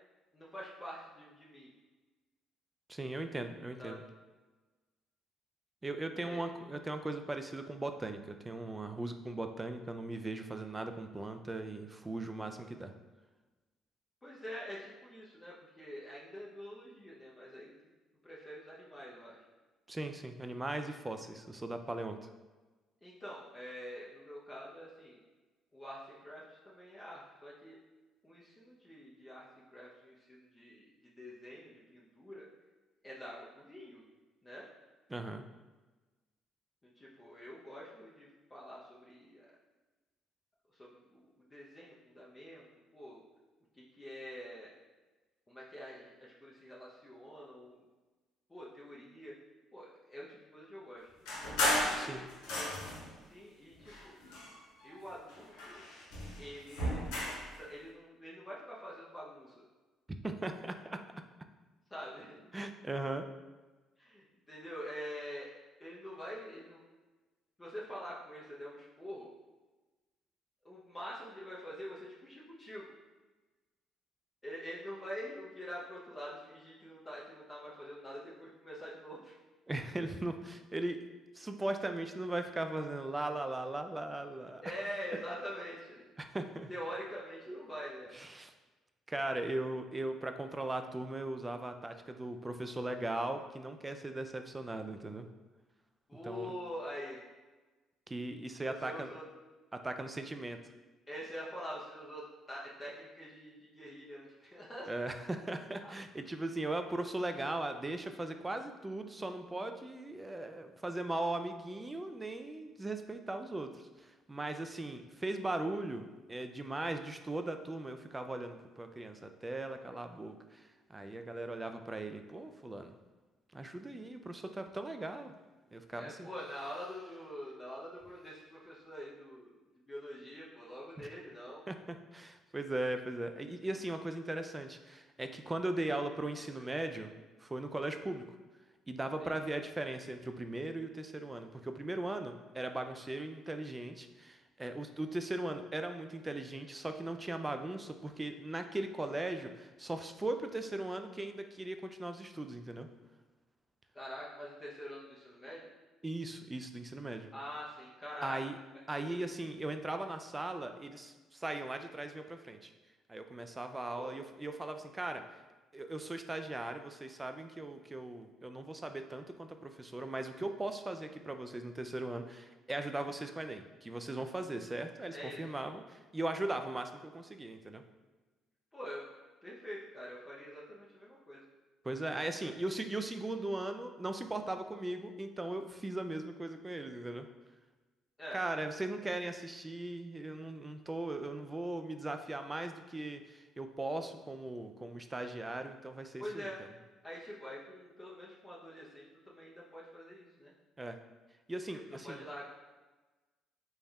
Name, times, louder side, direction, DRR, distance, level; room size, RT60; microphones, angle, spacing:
voice 1, 0.3-1.7 3.8-4.0 6.2-6.4 14.2-17.7 18.2-19.4 23.0-25.2 25.7-27.8 28.2-32.5 33.0-34.0 34.4-34.7 36.8-39.5 40.7-42.6 42.9-43.2 43.7-44.8 45.5-47.8 48.5-49.4 49.7-51.1 51.8-52.3 53.2-54.2 54.8-55.8 56.4-57.0 57.6-59.6 61.9-62.5 64.0-65.5 65.8-66.8 67.6-69.3 70.6-72.9 74.4-79.3 80.0-80.1 84.6-86.1 86.7-88.1 96.1-97.2 98.6-99.2 101.1-104.9 105.8-105.9 125.9-129.6 129.9-131.6 136.5-136.6 139.2-139.3 153.9-155.7 157.3-158.4 159.1-159.2 163.9-164.1 175.1-175.5 178.7-179.1 179.4-181.4 188.2-188.4 196.2-196.6 197.0-200.5 202.0-202.4, equal, 25° left, -5 dB, 0.8 m, -46 dB
voice 2, 2.9-4.0 5.8-12.9 19.9-22.2 35.1-35.4 52.0-52.3 60.1-61.0 62.5-63.2 79.7-81.0 81.3-84.6 86.2-86.7 87.5-87.6 88.1-88.5 89.1-95.3 96.2-96.5 98.1-99.1 99.7-100.6 104.9-122.9 123.5-125.3 125.7-126.3 131.0-131.1 131.7-137.1 137.4-138.2 138.9-152.9 156.0-157.3 158.2-158.6 158.9-162.7 163.1-165.2 165.7-177.8 181.8-187.3 188.3-196.5 200.8-201.0 201.5-202.2, right 2 dB, 20° right, 7 dB, 0.4 m, -39 dB
sound 1, 51.2-53.1 53.8-55.0 55.3-57.5, left 1 dB, 80° left, 0.9 m, -35 dB
3.3 x 2.3 x 4.1 m, 1.2 s
supercardioid pair, 65°, 0 cm